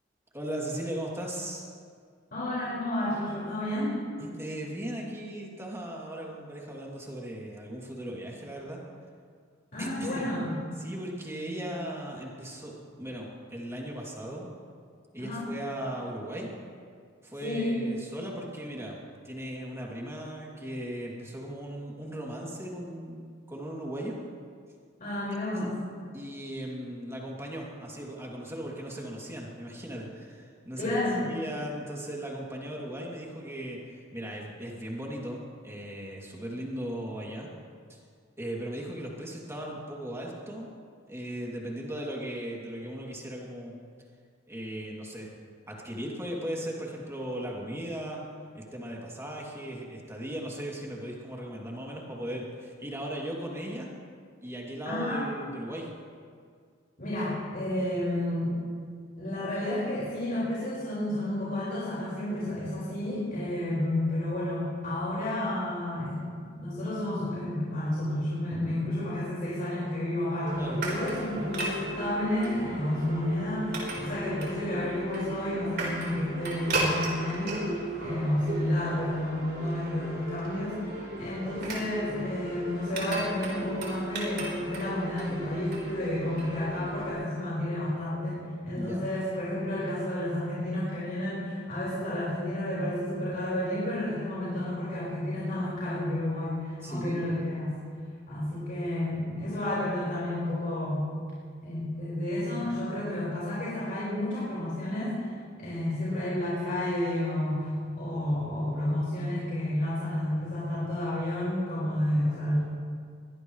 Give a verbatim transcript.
Hola Cecilia, ¿cómo estás? Hola, ¿cómo va, Gillo? ¿Todo bien? Eh, bien, aquí estaba ahora con mi pareja hablando sobre algún futuro viaje, la verdad. Ah, qué bueno. Sí, porque ella empezó, bueno, el año pasado, ella fue Ajá. a Uruguay, fue Sí. sola porque, mira, tiene una prima que empezó como un, un romance con, con un uruguayo Ah, mira vos. y em, la acompañó así a conocerlo porque no se conocían, imagínate. No se Claro. conocían, entonces la acompañó a Uruguay y me dijo que, mira, es, es bien bonito, eh, súper lindo allá, eh, pero me dijo que los precios estaban un poco altos, eh, dependiendo de lo que, de lo que uno quisiera como, eh, no sé, adquirir. Puede, puede ser, por ejemplo, la comida, el tema de pasajes, estadía, no sé si me podéis como recomendar más o menos para poder ir ahora yo con ella y a qué lado de, Ajá. de Uruguay. Mira, em, la realidad es que sí, los precios son, son un poco altos, acá siempre es, es así, em, pero bueno, ahora es- nosotros somos, em, a nosotros, yo me, me incluyo porque hace seis años que vivo acá, y Claro. Uruguay es un país muy estable eh, con su moneda, o sea que el precio que averigües hoy va a ser el mismo que esté el año que viene, eh, como similar, porque no, no, no va a haber grandes cambios. Entonces, eh, no sé, va a depender un poco más de, de la moneda de tu país de cómo esté acá, porque acá se mantiene bastante. Ya. Entonces, por ejemplo, el caso de los argentinos que vienen, a veces a la Argentina le parece súper caro venir, pero en este momento no, porque Argentina está más caro que Uruguay, aunque no Sí. lo creas. Así que eso va a depender también un poco eh, de, de eso. Yo creo que los pasajes, acá hay muchas promociones, eh, siempre hay Black Friday o, o- o promociones que lanzan las empresas tanto de avión como de, o sea,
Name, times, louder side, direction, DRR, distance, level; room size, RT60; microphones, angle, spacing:
voice 1, 0.3-1.7 4.2-8.8 9.8-10.4 10.8-14.5 15.1-16.5 17.2-19.0 19.2-24.2 25.5-25.7 26.1-33.8 34.1-37.5 37.9-38.0 38.4-40.7 41.1-43.7 44.5-45.3 45.7-48.2 48.5-53.9 54.4-55.9 70.6-70.8 79.6-79.7 88.7-89.0 96.8-97.4, right 1 dB, 15° right, -3 dB, 2.7 m, -37 dB
voice 2, 2.3-3.9 9.7-10.6 15.2-15.5 17.4-17.8 25.0-25.7 30.8-31.3 54.8-55.3 57.0-58.6 59.2-88.4 88.6-97.8 98.3-101.1 101.6-105.3 105.6-112.6, left 1 dB, 45° left, -9 dB, 5.1 m, -31 dB
sound 1, 70.4-87.1, right 2 dB, 60° right, 4.2 m, -35 dB
22.5 x 18.0 x 3.2 m, 2.1 s
head